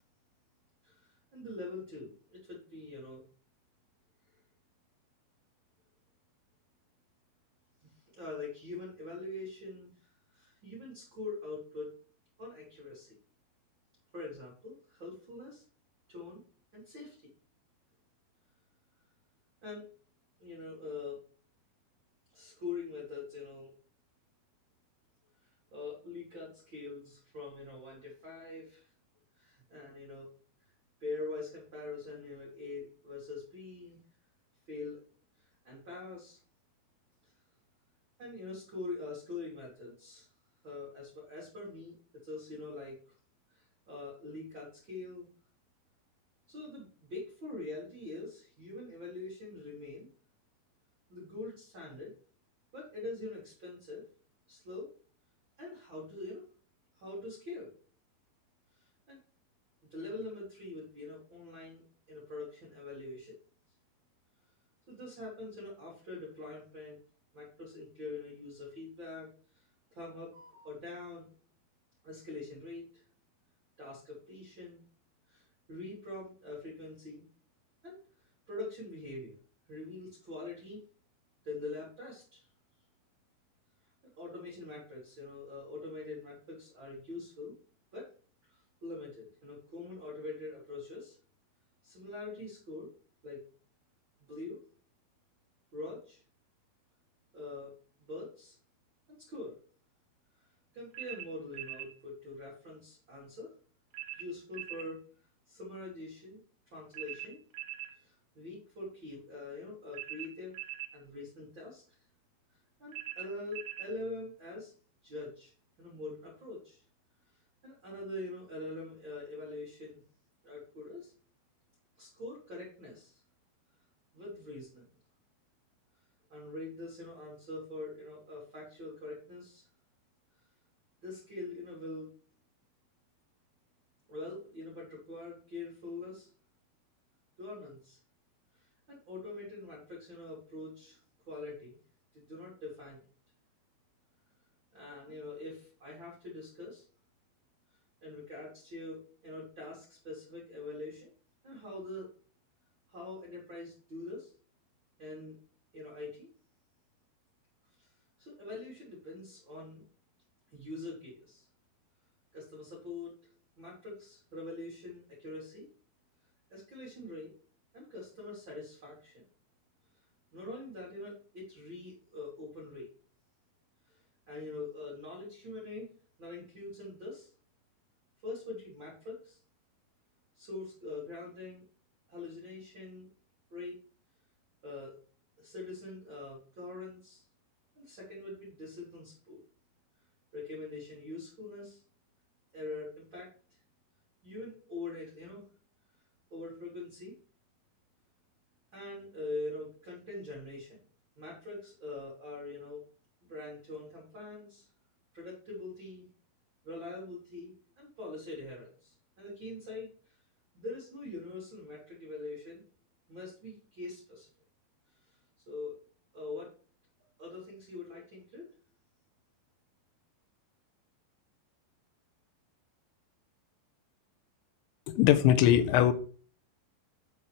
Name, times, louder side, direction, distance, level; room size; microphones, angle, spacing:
voice 1, 0.8-3.2 7.8-11.9 12.4-13.1 14.1-15.6 16.1-16.4 16.7-17.3 19.6-19.9 20.4-21.2 22.3-23.7 25.4-28.9 29.4-30.3 31.0-34.0 34.7-35.0 35.4-36.4 37.2-37.3 38.2-40.3 40.6-42.0 42.2-43.0 43.5-45.3 46.5-50.1 51.1-52.1 52.7-54.0 54.5-54.9 55.6-56.4 57.0-57.7 58.8-59.2 59.9-61.8 62.1-63.4 64.9-67.0 67.3-69.7 69.9-71.3 72.0-73.0 73.8-74.8 75.3-77.2 77.8-78.0 78.5-79.4 79.7-80.8 81.4-82.5 84.2-87.5 87.9-88.1 88.4-91.2 91.8-92.9 93.2-93.4 94.2-94.6 95.7-96.2 97.3-97.7 98.0-98.6 99.3-99.6 100.7-103.5 104.1-105.0 105.5-106.4 106.7-107.4 107.9-110.5 110.9-112.0 112.8-114.7 115.0-115.5 115.8-116.8 117.6-120.0 120.4-121.1 122.0-123.2 124.1-124.9 126.3-129.7 131.0-132.1 134.1-136.3 137.4-138.0 138.6-141.0 141.3-141.8 142.1-143.0 144.7-146.8 148.0-151.1 151.4-152.1 152.9-154.3 155.0-155.4 155.7-156.3 157.8-157.9 158.2-159.8 160.5-161.5 162.3-163.1 163.6-165.7 166.5-167.3 167.7-169.3 170.3-172.9 173.9-175.9 176.2-177.3 178.2-179.4 180.3-181.6 182.1-183.1 183.5-183.8 184.6-185.0 185.4-187.2 187.7-189.4 190.3-191.8 192.5-193.6 194.2-195.4 196.3-197.1 198.7-200.8 201.2-202.8 203.2-204.7 205.1-206.1 206.6-210.2 210.5-212.6 213.1-214.3 215.0-215.2 215.5-215.8 216.1-216.5 217.2-218.5, left 2 dB, 30° right, 2.7 m, -44 dB
sound 1, 100.9-101.9 103.9-104.9 106.9-107.9 109.9-111.0 112.9-113.9, right 14 dB, 70° right, 1.9 m, -42 dB
voice 2, 224.9-225.9, left 11 dB, 85° left, 2.8 m, -22 dB
8.3 x 7.3 x 3.2 m
omnidirectional pair, 5.5 m